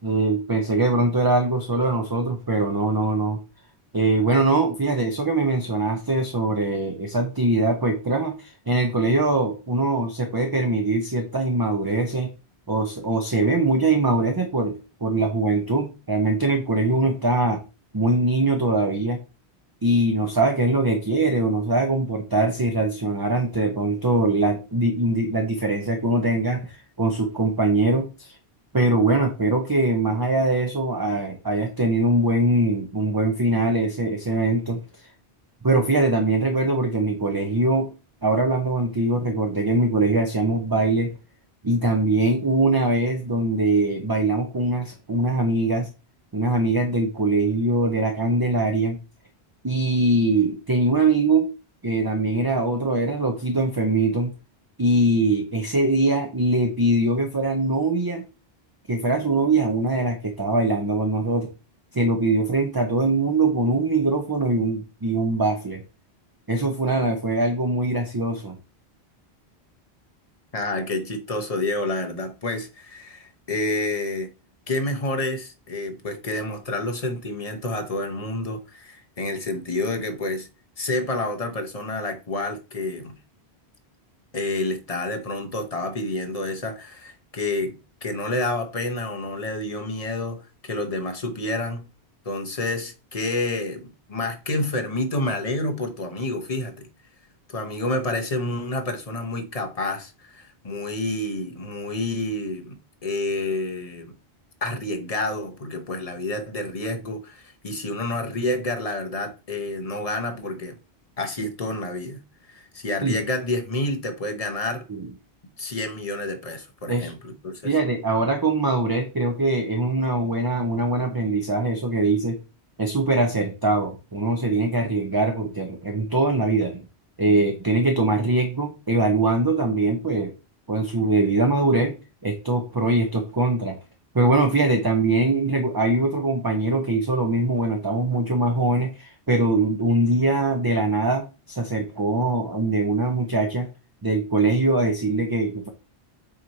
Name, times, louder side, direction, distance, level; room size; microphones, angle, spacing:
voice 1, 0.0-3.4 3.9-12.3 12.7-17.6 17.9-19.2 19.8-28.3 28.7-34.8 35.6-37.9 38.2-41.1 41.6-45.9 46.3-49.0 49.6-51.5 51.8-54.3 54.8-58.2 58.9-61.5 61.9-65.8 66.5-68.6 113.0-113.2 114.9-115.1 116.9-117.1 117.6-122.4 122.8-126.8 127.2-130.3 130.7-132.0 132.2-133.8 134.1-143.7 144.0-145.7, right 2 dB, 25° right, 0.7 m, -22 dB
voice 2, 70.5-74.3 74.7-80.5 80.8-83.2 84.3-91.9 92.2-96.9 97.5-104.1 104.6-110.8 111.2-112.2 112.5-114.9 115.6-117.7, left 2 dB, 35° left, 1.0 m, -29 dB
7.6 x 3.1 x 4.1 m
omnidirectional pair, 1.1 m